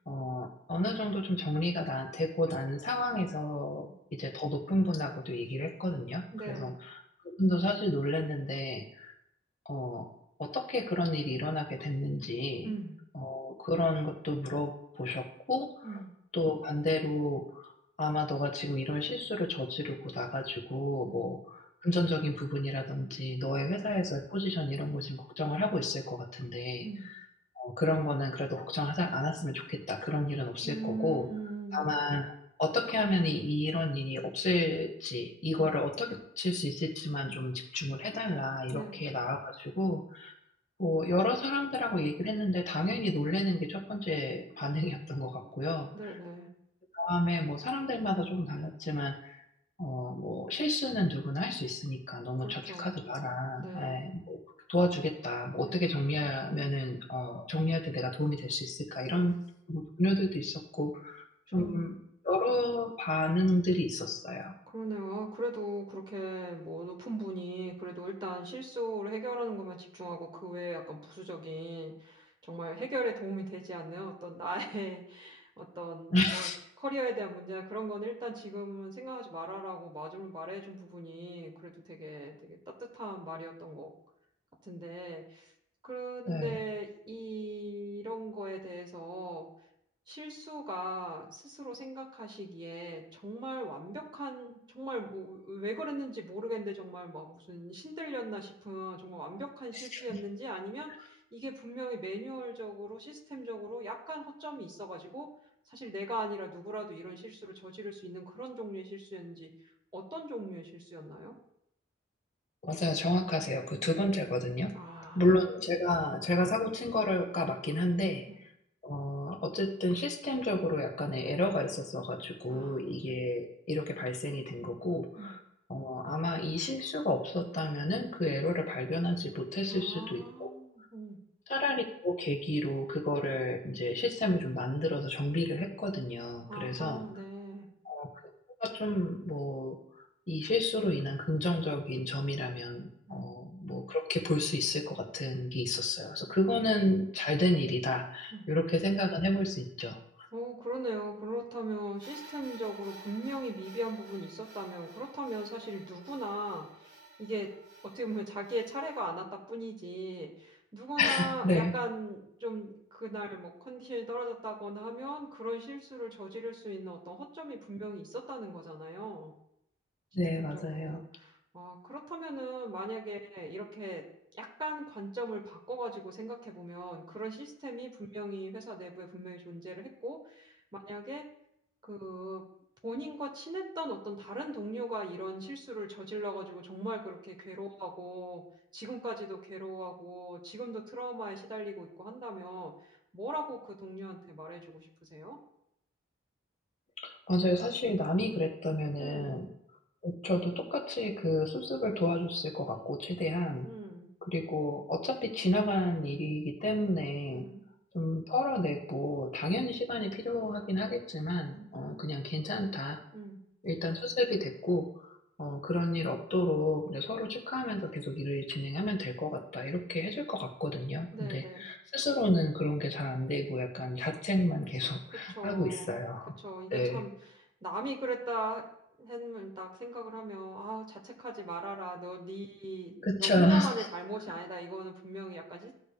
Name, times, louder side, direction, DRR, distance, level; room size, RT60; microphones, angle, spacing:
voice 1, 0.1-9.1 9.6-10.1 10.4-12.7 13.1-16.0 16.3-17.7 18.0-26.9 27.6-31.3 31.7-32.3 32.6-40.3 40.8-46.1 46.9-49.4 49.8-54.4 54.7-59.4 59.7-61.2 61.5-61.9 62.2-64.5 76.1-76.6 86.3-86.6 99.7-100.2 112.6-114.7 115.1-118.3 118.8-125.4 125.7-130.5 131.5-137.0 137.8-138.1 138.6-150.0 161.0-161.7 170.1-171.0 197.0-199.5 200.0-203.7 204.2-207.5 207.9-213.0 213.6-226.3 226.7-227.0 233.0-233.9, left 1 dB, 35° left, 3 dB, 0.9 m, -31 dB
voice 2, 6.3-6.8 12.6-13.0 15.8-16.1 21.1-21.2 26.8-27.1 30.6-31.9 35.6-35.7 37.3-37.4 38.7-39.0 45.4-45.5 45.9-46.5 52.4-53.0 53.6-54.0 55.6-55.8 59.1-59.4 61.5-62.0 64.7-76.5 76.8-83.9 84.6-85.5 85.8-89.5 90.1-105.3 105.7-109.5 109.9-111.3 114.7-115.2 118.3-118.4 122.5-122.7 125.2-125.3 129.7-131.2 136.5-137.7 143.1-143.2 148.3-148.4 150.3-157.5 157.8-169.3 170.4-174.0 174.3-180.6 180.8-181.2 181.8-182.5 182.8-188.4 188.7-195.4 199.0-199.4 203.6-204.1 207.3-207.7 211.5-211.7 213.1-213.4 221.1-221.7 225.3-225.9 226.4-228.6 229.0-235.7, right 1 dB, 25° right, 2 dB, 1.0 m, -39 dB
sound 1, 152.0-159.0, right 3 dB, 55° right, 1.4 m, -52 dB
14.5 x 5.1 x 2.3 m, 0.77 s
head